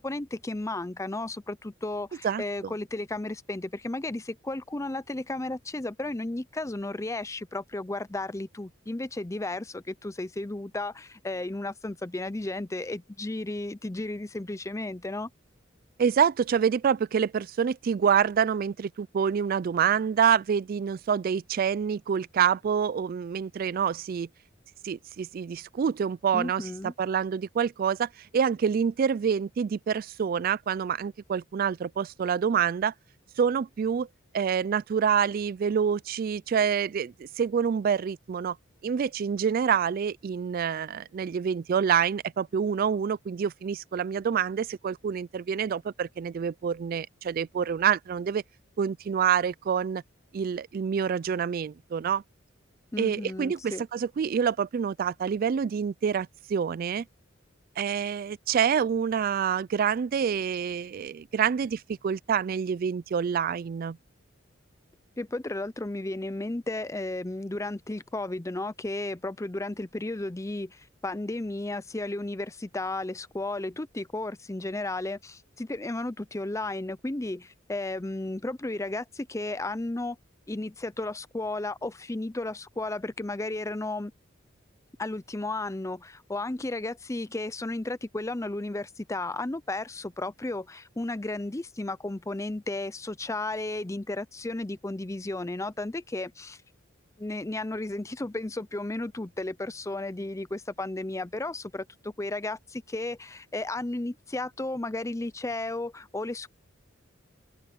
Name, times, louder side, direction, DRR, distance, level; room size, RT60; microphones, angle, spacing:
voice 1, 0.0-15.3 26.3-26.9 52.9-53.8 65.2-80.2 80.5-84.1 85.0-96.6 97.2-106.5, left 2 dB, 15° left, 0.5 m, -34 dB
voice 2, 2.2-2.7 16.0-24.3 24.8-32.9 33.4-34.1 34.3-38.6 38.8-48.4 48.8-50.0 50.3-52.2 53.0-57.0 57.8-64.0, right 7 dB, 45° right, 0.3 m, -27 dB
open air
head